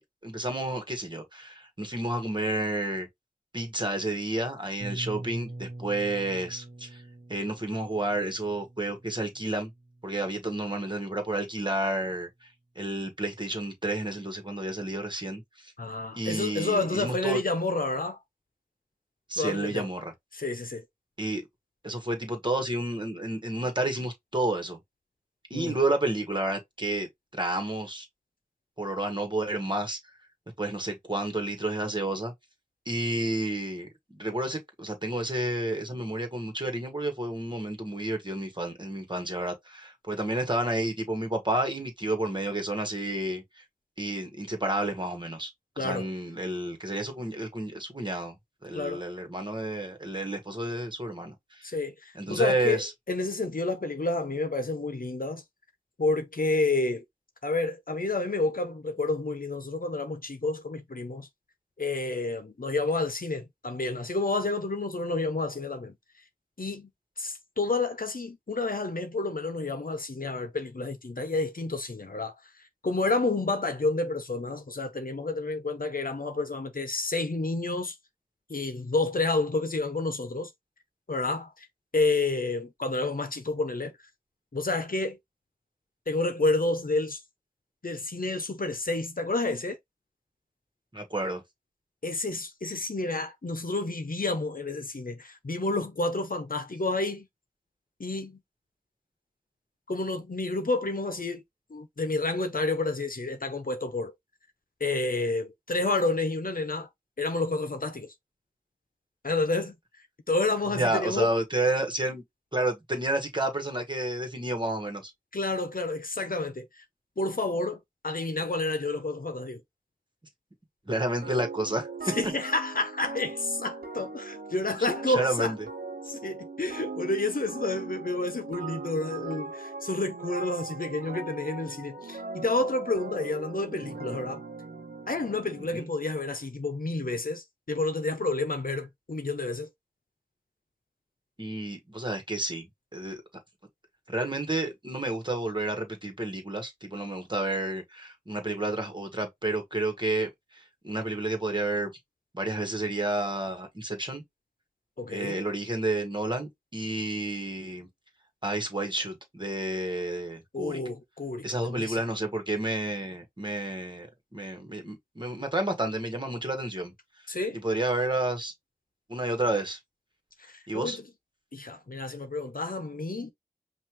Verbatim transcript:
Empezamos, qué sé yo, nos fuimos a comer pizza ese día ahí en el shopping. Después eh, nos fuimos a jugar esos juegos que se alquilan, porque había to- normalmente también para poder alquilar el PlayStation tres en ese entonces cuando había salido recién. Ah, eso, eso Y entonces fue hicimos en el todo, Villamorra, ¿verdad? sí, en el ¿Dónde? No. Villamorra. Sí, sí, sí. Y eso fue tipo todo, así, un- en, en- en una tarde hicimos todo eso. Y Uh, luego la película, ¿verdad? Que tragamos por oro a no poder más, después no sé cuántos litros de gaseosa. Y recuerdo ese, o sea, tengo ese, esa memoria con mucho cariño porque fue un momento muy divertido en mi, fan, en mi infancia, ¿verdad? Porque también estaban ahí, tipo, mi papá y mi tío por medio, que son así y, inseparables más o menos. O sea, claro, en el que sería su, cuñ- el cuñ- su cuñado, el, claro. el hermano de, el, el esposo de su hermana. Sí, vos sabes que Entonces, en ese sentido las películas a mí me parecen muy lindas porque, a ver, a mí también me evocan recuerdos muy lindos. Nosotros cuando éramos chicos con mis primos eh, nos íbamos al cine también, así como vos hacías con tu primo, nosotros nos íbamos al cine también. Y s- toda la- casi una vez al mes por lo menos nos íbamos al cine a ver películas distintas y a distintos cines, ¿verdad? Como éramos un batallón de personas, o sea, teníamos que tener en cuenta que éramos aproximadamente seis niños y dos, tres adultos que se iban con nosotros, ¿verdad? Eh, cuando éramos más chicos, ponele. Vos sabés que tengo recuerdos del, del cine del Super seis, ¿te acuerdas de ese? me acuerdo. Ese, ese cine era, nosotros vivíamos en ese cine. Vimos los Cuatro Fantásticos ahí y como no, mi grupo de primos así, de mi rango etario, por así decir, está compuesto por eh, tres varones y una nena, éramos los Cuatro Fantásticos. ¿Entendés? Y todos éramos así, Ya, o sea, teníamos, ustedes hacían, claro, tenían así cada personaje definido más o menos. claro, claro, exactamente. Por favor, adivina cuál era yo de los Cuatro Fantásticos. Claramente la cosa, Sí, exacto. Yo era la cosa. claramente. Sí. Bueno, y eso, eso me, me parece muy lindo, ¿verdad? El- esos recuerdos así pequeños que tenés en el cine. Y te hago otra pregunta ahí, hablando de películas, ¿verdad? ¿Hay alguna película que Ujú. podrías ver así, tipo mil veces? Tipo, no tendrías problema en ver un millón de veces. Y vos sabés que sí. eh, o sea, realmente no me gusta volver a repetir películas, tipo no me gusta ver una película tras otra, pero creo que una película que podría ver varias veces sería Inception, Ok. eh, El origen de Nolan y Eyes Wide Shut de Kubrick. Uh, Kubrick, Esas dos películas no buenísimo. sé por qué me, me, me, me, me- me atraen bastante, me llaman mucho la atención y ¿Sí? podría verlas una y otra vez. ¿Y Porque, vos? te- hija, mira, si me preguntas a mí,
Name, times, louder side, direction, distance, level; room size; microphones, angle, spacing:
voice 1, 0.0-3.1 3.5-7.0 7.3-9.7 10.0-12.5 12.8-15.7 16.2-17.4 19.3-20.1 21.2-21.4 21.8-24.8 25.5-27.1 27.3-28.1 28.8-30.0 30.6-32.3 32.9-43.6 44.0-45.5 45.8-48.4 48.6-51.7 52.2-52.9 90.9-91.4 110.8-112.2 112.5-115.1 120.9-121.9 124.8-125.6 135.6-135.9 141.4-142.7 142.9-143.2 144.1-151.9 152.3-154.2 155.1-157.9 158.4-160.8 161.4-166.9 167.5-168.5 169.1-169.8 170.7-171.0, right 1 dB, 30° right, 1.6 m, -30 dB
sound 1, 4.8-10.6, right 2 dB, 45° right, 1.4 m, -43 dB
voice 2, 15.8-18.2 19.4-19.9 20.3-20.8 25.5-25.8 45.8-46.1 48.7-49.0 51.6-55.4 56.0-57.0 57.4-61.3 61.8-65.9 66.6-66.9 67.2-72.3 72.8-77.9 78.5-80.5 81.1-81.7 81.9-83.9 84.5-85.2 86.1-87.2 87.8-89.8 92.0-97.3 98.0-98.4 99.9-101.4 101.7-104.1 104.8-106.9 107.2-108.1 109.2-109.7 110.3-111.3 115.3-116.8 117.2-119.6 122.1-125.5 126.0-134.4 135.1-139.7 155.0-155.4 160.5-162.0 167.3-167.6 170.4-171.0 171.5-173.3, left 2 dB, 70° left, 0.9 m, -30 dB
sound 2, 121.2-135.8, right 4 dB, 75° right, 0.9 m, -40 dB
5.5 x 2.7 x 3.0 m
wide cardioid pair, 50°, 15 cm